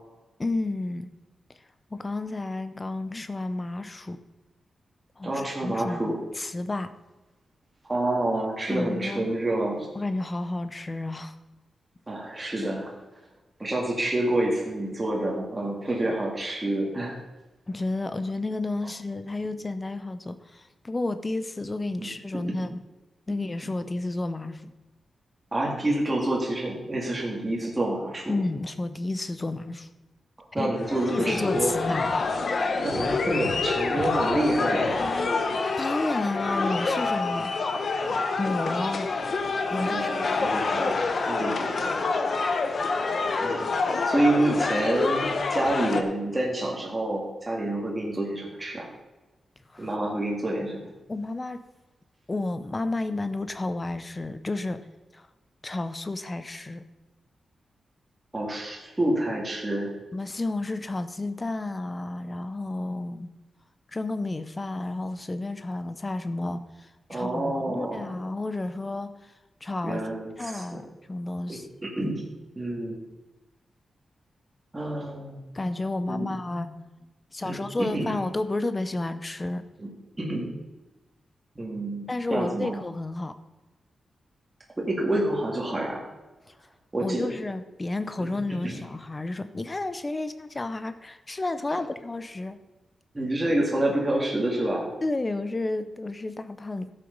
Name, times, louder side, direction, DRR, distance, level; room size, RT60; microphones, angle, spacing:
voice 1, 0.4-1.1 1.9-4.2 5.2-6.9 8.7-9.3 9.9-11.3 17.7-22.8 23.3-24.7 28.3-29.9 30.6-30.7 31.1-32.1 35.8-37.5 38.4-39.1 39.7-40.2 42.7-42.8 49.7-49.9 51.1-51.6 52.3-54.8 55.1-55.3 55.6-56.8 60.1-63.3 63.9-69.1 69.6-70.0 70.4-71.7 75.5-79.6 82.1-83.3 87.0-92.6 95.0-96.9, left 2 dB, 20° left, 11 dB, 0.7 m, -31 dB
voice 2, 5.2-6.2 7.8-9.9 12.1-13.0 13.6-17.2 22.0-22.1 25.5-28.2 30.5-31.8 32.8-35.1 39.8-41.8 43.4-43.8 44.1-48.9 49.8-50.8 58.3-59.9 67.1-68.1 69.8-70.8 71.5-72.2 72.6-73.0 74.7-75.4 76.1-76.3 77.4-78.1 79.8-79.9 80.2-80.5 81.6-82.8 84.8-86.0 86.9-87.3 88.2-88.8 93.1-94.9, right 1 dB, 15° right, -3 dB, 2.2 m, -28 dB
sound 1, 30.7-46.0, left 3 dB, 45° left, 1.0 m, -27 dB
13.5 x 7.8 x 5.3 m, 1.1 s
wide cardioid pair, 175°, 0 cm